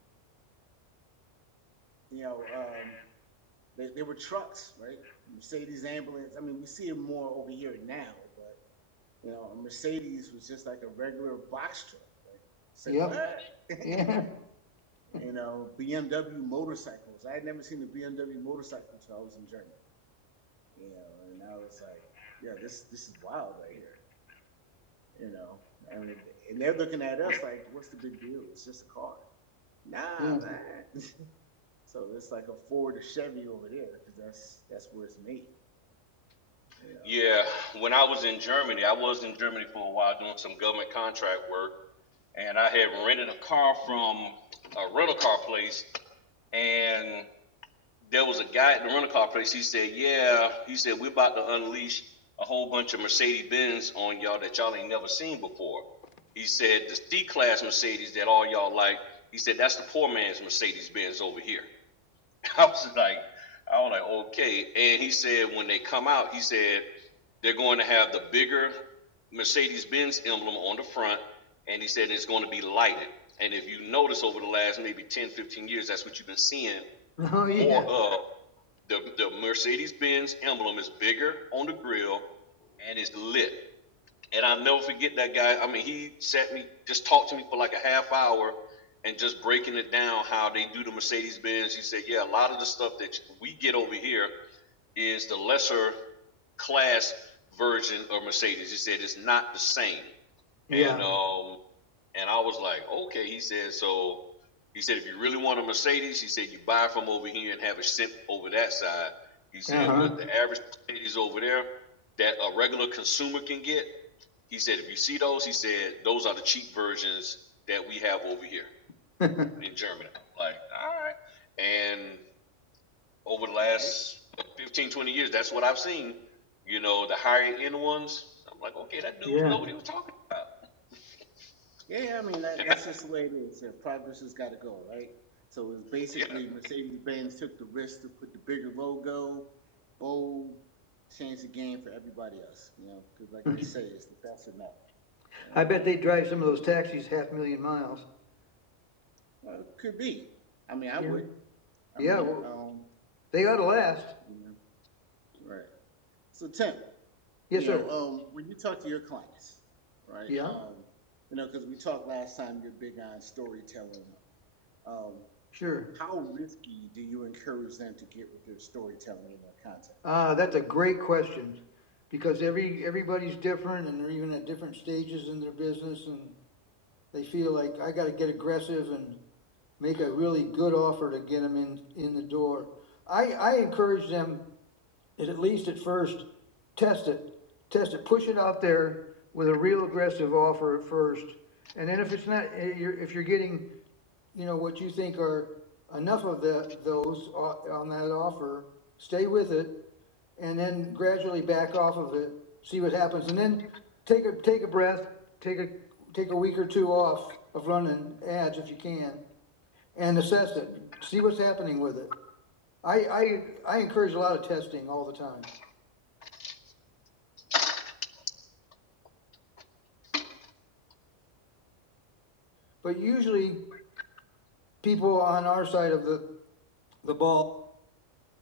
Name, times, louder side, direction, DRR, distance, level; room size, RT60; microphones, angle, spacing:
voice 1, 2.1-3.0 3.8-8.6 9.2-12.4 12.8-13.4 13.7-14.3 15.1-19.7 20.8-22.0 22.4-24.0 25.1-29.2 29.8-31.3 31.9-35.5 36.8-37.1 123.6-123.9 131.9-135.1 135.5-139.5 140.0-140.6 141.1-144.7 145.4-145.6 146.5-146.6 149.4-150.3 150.7-151.3 151.9-152.9 154.3-154.6 155.4-155.7 156.3-156.8 157.5-159.6 160.1-160.8 161.3-164.2 164.8-165.3 165.9-169.8, right 5 dB, 60° right, 11 dB, 1.6 m, -38 dB
voice 2, 13.8-14.3 15.1-15.2 22.2-22.4 27.3-27.4 30.2-30.4 77.2-77.8 100.7-101.0 109.6-110.1 119.2-119.5 129.2-129.6 143.4-143.7 145.3-148.0 151.0-151.2 152.0-152.5 153.3-154.0 157.5-157.8 160.3-160.6 165.5-165.9 170.0-171.6 172.1-176.3 177.1-179.2 179.8-182.6 183.1-184.4 185.2-186.2 186.8-187.2 187.7-188.9 189.3-191.2 191.7-193.7 194.3-195.5 195.9-198.6 199.0-199.7 200.4-202.3 202.6-203.6 204.1-205.0 205.4-205.7 206.1-209.2 210.0-212.1 212.8-215.4 222.8-223.6 224.8-226.2 227.0-227.4, left 4 dB, 45° left, 9 dB, 1.8 m, -28 dB
voice 3, 37.0-41.7 42.3-44.3 44.6-45.8 46.5-47.2 48.1-52.0 52.4-55.8 56.4-59.0 59.3-61.7 62.4-67.1 67.4-68.8 69.3-71.2 71.7-73.1 73.4-76.8 77.5-78.2 78.9-82.2 82.8-83.5 84.3-88.5 89.0-94.3 95.0-96.0 96.6-100.1 100.7-101.6 102.1-104.2 104.7-109.1 109.5-110.6 110.9-111.6 112.2-113.8 114.5-117.4 117.7-118.7 119.6-120.1 120.4-121.1 121.6-122.2 123.3-124.2 124.6-126.1 126.7-128.3 128.5-130.0 130.3-130.5 130.9-131.5 132.6-132.7 136.2-136.4 191.6-191.7 211.0-211.1 215.4-215.7 216.2-216.6 217.5-217.9 220.1-220.3, left 5 dB, 65° left, 10 dB, 1.7 m, -28 dB
27.0 x 13.0 x 8.4 m, 0.74 s
omnidirectional pair, 1.3 m